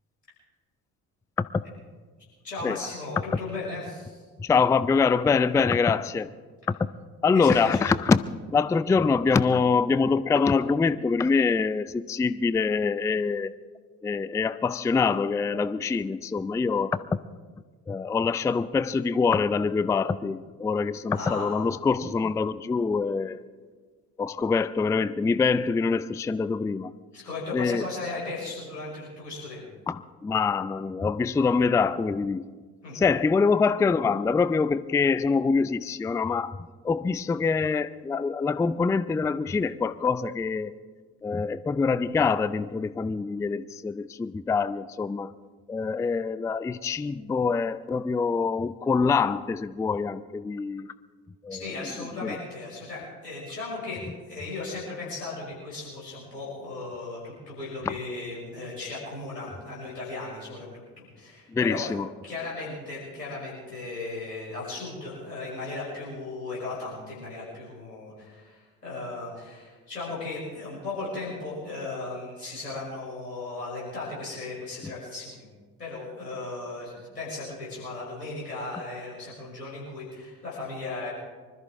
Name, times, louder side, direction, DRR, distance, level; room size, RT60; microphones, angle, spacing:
voice 1, 2.4-4.2 7.3-7.8 21.1-21.7 27.1-29.6 32.8-33.0 51.5-61.9 62.2-75.5 75.8-81.1, left 3 dB, 90° left, -6 dB, 5.8 m, -36 dB
voice 2, 4.4-6.3 6.7-6.9 7.2-13.5 14.0-17.2 17.9-23.4 24.2-26.9 27.5-27.9 29.9-32.5 32.9-36.5 36.8-40.7 41.2-45.3 45.7-50.9 51.4-51.9 52.2-52.4 61.5-62.1, left 5 dB, 5° left, 16 dB, 0.4 m, -25 dB
25.0 x 13.5 x 3.6 m, 1.4 s
figure-of-eight pair, 50°, 47 cm